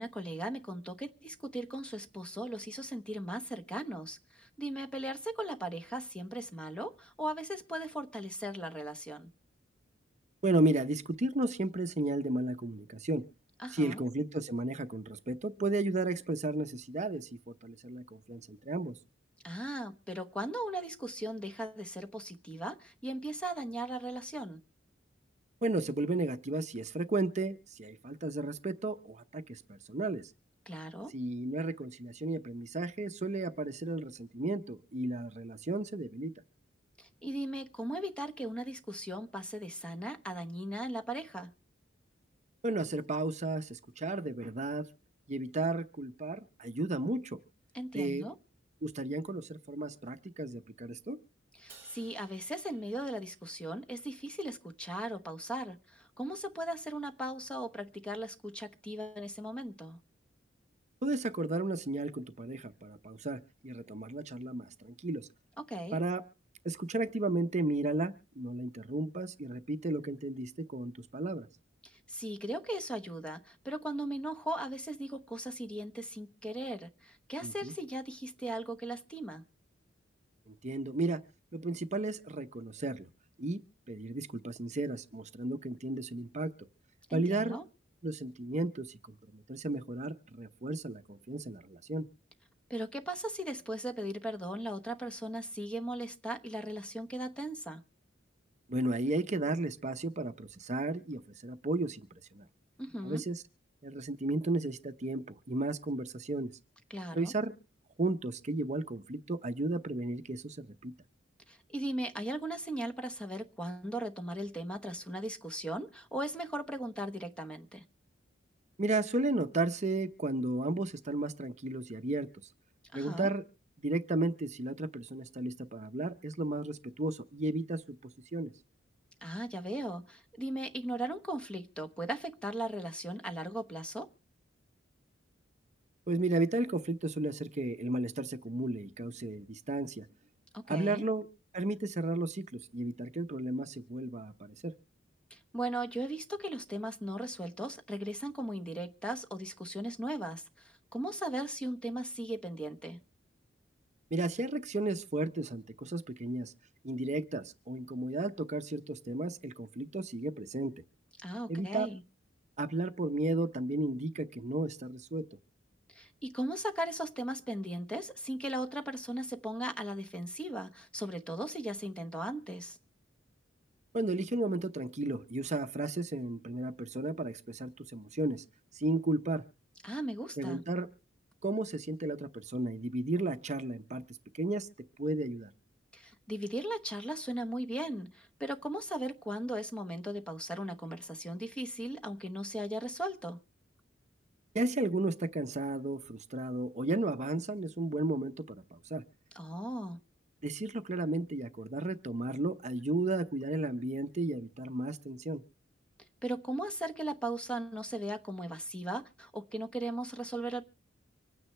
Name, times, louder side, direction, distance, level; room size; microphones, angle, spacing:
voice 1, 0.0-9.3 13.6-14.0 19.4-24.6 30.7-31.1 37.0-41.5 47.7-48.3 51.6-60.0 65.6-66.0 71.8-79.4 87.1-87.6 92.7-97.8 102.8-103.2 106.9-107.3 111.5-117.8 122.9-123.3 129.2-134.1 140.5-141.0 145.3-153.0 161.2-162.0 165.9-172.8 179.8-180.6 185.9-193.4 199.3-200.0 206.2-210.6, right 1 dB, 5° left, 1.0 m, -38 dB
voice 2, 10.4-13.2 13.7-19.0 25.6-30.3 31.1-36.3 42.6-44.9 45.3-47.4 47.9-48.2 48.8-51.2 61.0-65.3 65.9-66.2 66.6-71.5 77.4-77.7 80.5-81.2 81.5-83.1 83.4-83.6 83.9-86.5 87.1-87.6 88.0-92.1 98.7-102.1 102.3-102.4 103.0-103.4 103.8-106.5 107.1-107.5 108.0-110.9 118.8-122.3 122.9-123.4 123.8-128.0 128.3-128.5 136.1-140.1 140.7-141.3 141.5-144.7 154.1-156.5 156.8-160.7 161.5-161.9 162.6-165.2 173.9-178.4 178.7-179.4 180.4-180.9 181.4-184.7 185.0-185.5 194.5-199.0 200.4-205.4, right 2 dB, 40° right, 0.7 m, -34 dB
Crash cymbal, 51.7-54.1, right 4 dB, 10° right, 2.6 m, -59 dB
25.5 x 9.5 x 3.3 m
head